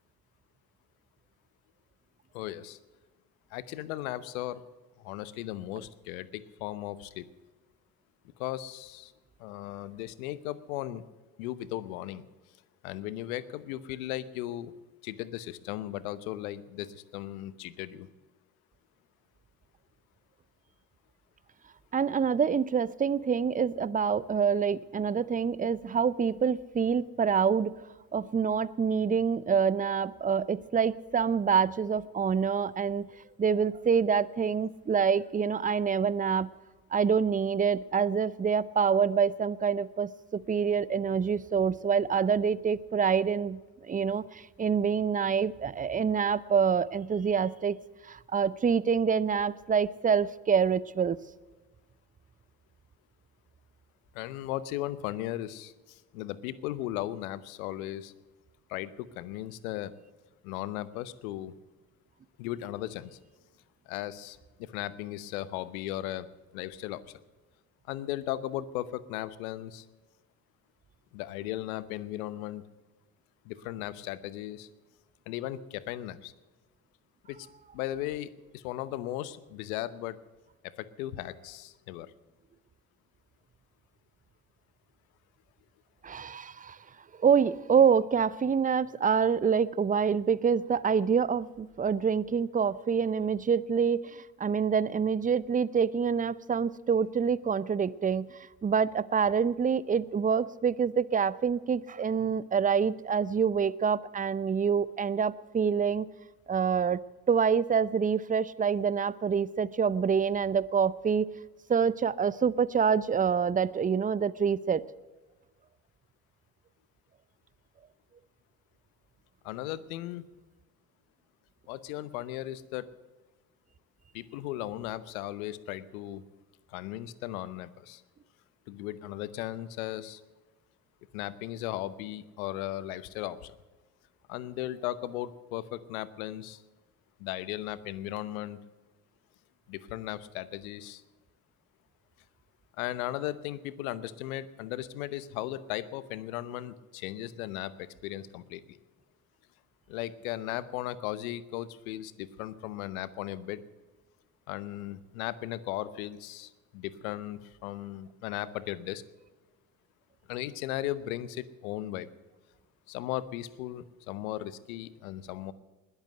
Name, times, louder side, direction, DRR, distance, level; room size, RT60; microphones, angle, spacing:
voice 1, 2.3-2.8 3.5-4.6 5.0-7.2 8.4-9.1 9.4-11.0 11.4-12.3 12.8-14.7 15.0-18.1 54.1-58.1 58.7-59.9 60.4-61.6 62.4-63.2 63.9-66.3 66.5-67.2 67.9-69.9 71.1-72.6 73.4-74.7 75.3-76.3 77.3-77.5 77.7-80.2 80.6-82.1 119.4-120.2 121.7-122.9 124.1-126.2 126.7-128.0 128.7-130.2 131.1-133.6 134.3-136.6 137.2-138.6 139.7-141.0 142.8-148.8 149.9-153.6 154.5-159.0 160.3-162.1 162.9-165.5, left 14 dB, 75° left, 17 dB, 1.0 m, -37 dB
voice 2, 21.9-27.8 28.1-33.1 33.4-36.5 36.9-51.2 86.0-86.8 87.2-106.0 106.5-107.0 107.3-111.3 111.7-114.8, right 6 dB, 20° right, 20 dB, 0.6 m, -26 dB
20.5 x 8.1 x 7.9 m, 1.3 s
hypercardioid pair, 55°, 43 cm